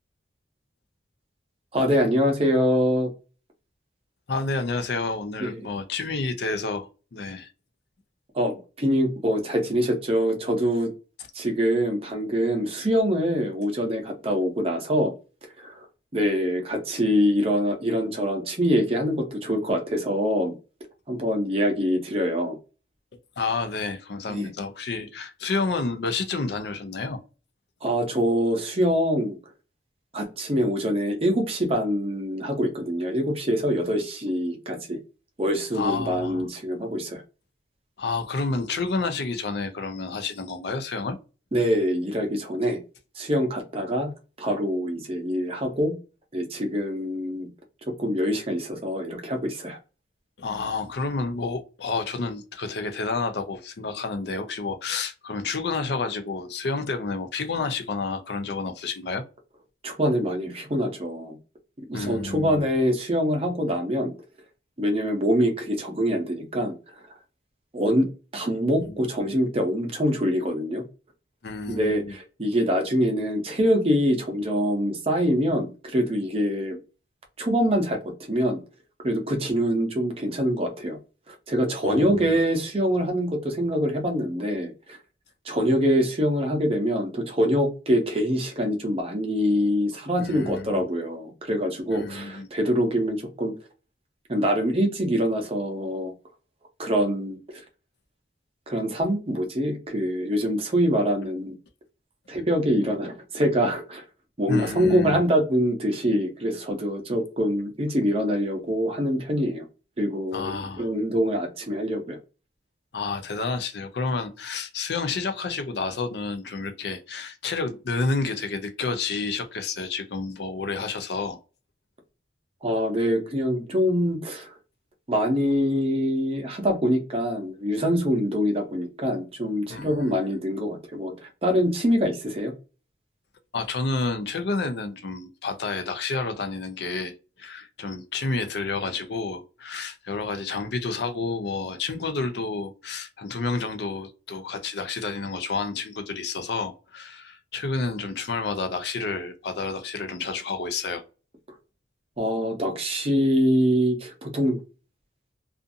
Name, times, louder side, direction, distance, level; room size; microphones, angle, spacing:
voice 1, 1.7-3.1 5.4-5.6 8.3-10.9 11.3-15.1 15.6-15.9 16.1-20.5 21.1-22.6 24.3-24.5 27.8-29.4 30.1-35.0 35.4-37.2 41.5-42.8 43.2-44.1 44.4-45.9 46.3-47.5 48.0-49.8 59.8-61.4 61.9-64.1 64.8-66.8 67.7-70.8 71.7-76.8 77.4-78.6 79.0-81.0 81.3-85.0 85.4-93.5 94.3-96.1 96.8-97.4 98.7-101.5 102.3-104.0 104.4-109.6 110.0-112.2 122.6-124.5 125.1-132.5 152.2-154.6, equal, 30° right, 0.6 m, -24 dB
voice 2, 4.3-7.5 23.4-27.2 35.7-36.4 38.0-41.2 50.4-59.2 61.9-62.6 68.8-69.0 71.4-72.1 81.8-82.4 90.2-90.8 91.9-92.5 104.5-105.2 110.3-110.9 112.9-121.4 129.7-130.2 133.5-137.1 137.4-151.0, left 4 dB, 60° left, 0.5 m, -30 dB
2.5 x 2.5 x 2.5 m
head